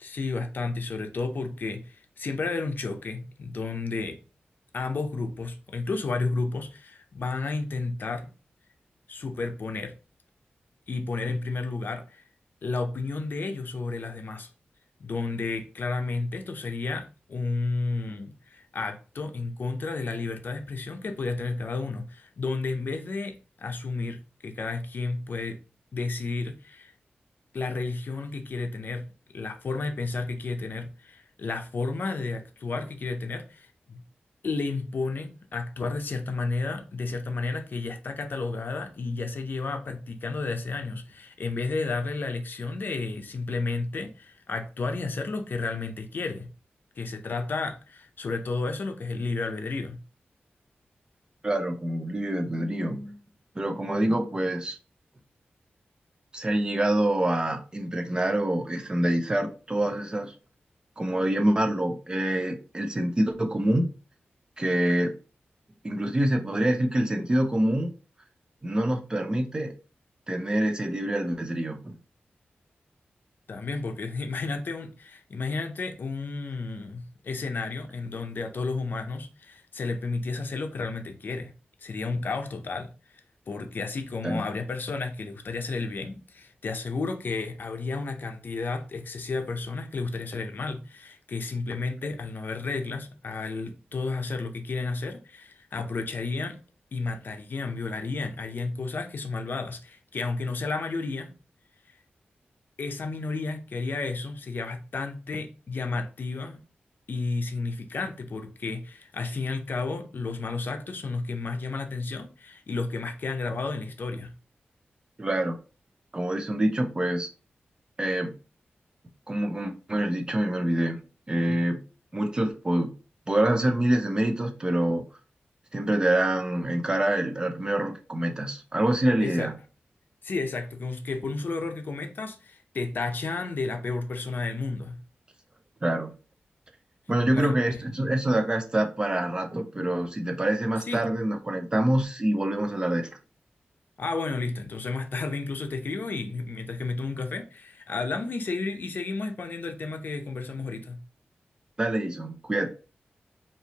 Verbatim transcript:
Sí, bastante, y sobre todo porque siempre va a haber un choque donde ambos grupos, o incluso varios grupos, van a intentar superponer y poner en primer lugar la opinión de ellos sobre las demás, donde claramente esto sería un acto en contra de la libertad de expresión que podría tener cada uno, donde en vez de asumir que cada quien puede decidir la religión que quiere tener, la forma de pensar que quiere tener, la forma de actuar que quiere tener, le impone actuar de cierta manera, de cierta manera que ya está catalogada y ya se lleva practicando desde hace años, en vez de darle la elección de simplemente actuar y hacer lo que realmente quiere, que se trata sobre todo eso, lo que es el libre albedrío. Claro, como libre albedrío. Pero como digo, pues se ha llegado a impregnar o estandarizar todas esas, como llamarlo, eh, el sentido común, que inclusive se podría decir que el sentido común no nos permite tener ese libre albedrío. También, porque imagínate un, imagínate un escenario en donde a todos los humanos se les permitiese hacer lo que realmente quiere. Sería un caos total, porque así como habría personas que les gustaría hacer el bien, te aseguro que habría una cantidad excesiva de personas que les gustaría hacer el mal, que simplemente al no haber reglas, al todos hacer lo que quieren hacer, aprovecharían y matarían, violarían, harían cosas que son malvadas, que aunque no sea la mayoría, esa minoría que haría eso sería bastante llamativa y significante, porque al fin y al cabo los malos actos son los que más llaman la atención y los que más quedan grabados en la historia. Claro, como dice un dicho, pues, eh, como, como me has dicho, me olvidé. Eh, muchos po- podrán hacer miles de méritos, pero siempre te darán en cara el, el primer error que cometas. Algo así era la idea. Exacto. Sí, exacto. Que, un- que por un solo error que cometas te tachan de la peor persona del mundo. Claro. Bueno, yo creo Bueno, que esto, esto, esto de acá está para rato, pero si te parece más sí. tarde nos conectamos y volvemos a hablar de esto. Ah, bueno, listo. Entonces más tarde incluso te escribo y mientras que me tomo un café, hablamos y, segui- y seguimos expandiendo el tema que conversamos ahorita. Dale, Jason, cuídate.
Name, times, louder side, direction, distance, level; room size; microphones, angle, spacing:
voice 1, 0.0-4.2 4.7-8.3 9.1-9.9 10.9-12.2 12.6-14.5 15.0-25.6 25.9-26.9 27.5-29.1 29.3-34.0 34.4-46.5 47.0-50.0 73.5-81.5 81.8-82.9 83.5-96.6 96.9-101.3 102.8-106.6 107.1-114.3 129.2-129.5 130.2-135.0 137.3-137.6 140.8-141.0 144.0-151.0, left 3 dB, 60° left, 0.6 m, -32 dB
voice 2, 51.4-53.2 53.6-54.8 56.3-60.3 61.0-63.9 64.6-65.1 65.8-67.9 68.6-69.7 70.3-72.0 84.2-84.4 115.2-115.6 116.1-117.3 118.0-118.3 119.3-121.0 121.3-121.8 122.1-122.9 123.3-125.0 125.7-129.5 135.8-136.1 137.1-143.1 151.8-152.7, right 1 dB, 20° right, 0.6 m, -26 dB
4.5 x 2.9 x 2.8 m
wide cardioid pair, 150°, 4 cm